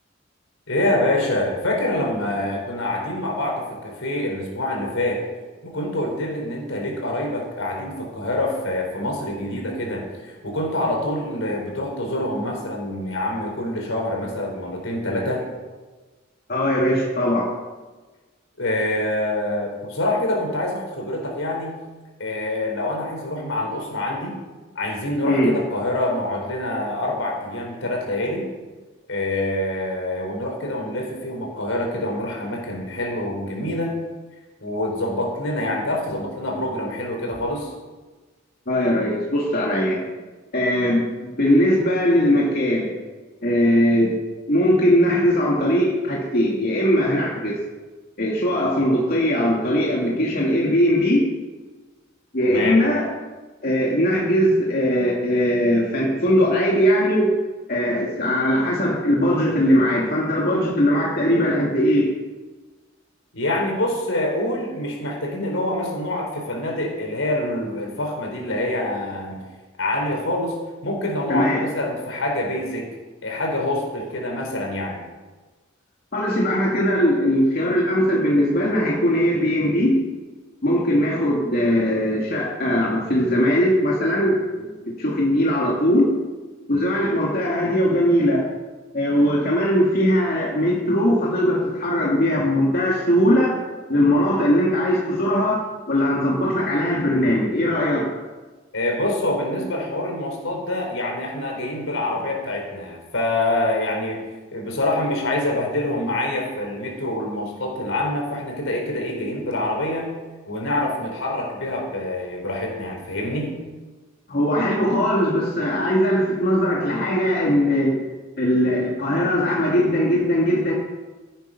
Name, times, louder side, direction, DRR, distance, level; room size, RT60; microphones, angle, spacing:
voice 1, 0.7-5.2 5.6-15.5 18.6-21.7 22.2-24.4 24.7-28.5 29.1-34.0 34.6-37.7 52.5-52.8 63.3-69.4 69.8-70.6 70.8-72.9 73.2-75.0 98.7-104.2 104.5-110.1 110.5-113.5, left 1 dB, 85° left, 0 dB, 4.4 m, -26 dB
voice 2, 16.5-17.5 25.2-25.5 38.7-40.0 40.5-42.9 43.4-44.2 44.5-47.6 48.2-51.2 52.3-53.1 53.6-57.3 57.7-62.1 71.3-71.6 76.1-80.0 80.6-86.2 86.7-88.5 88.9-93.6 93.9-95.6 95.9-98.1 114.3-118.0 118.4-120.7, equal, 50° left, -3 dB, 2.2 m, -20 dB
16.0 x 9.1 x 5.8 m, 1.3 s
head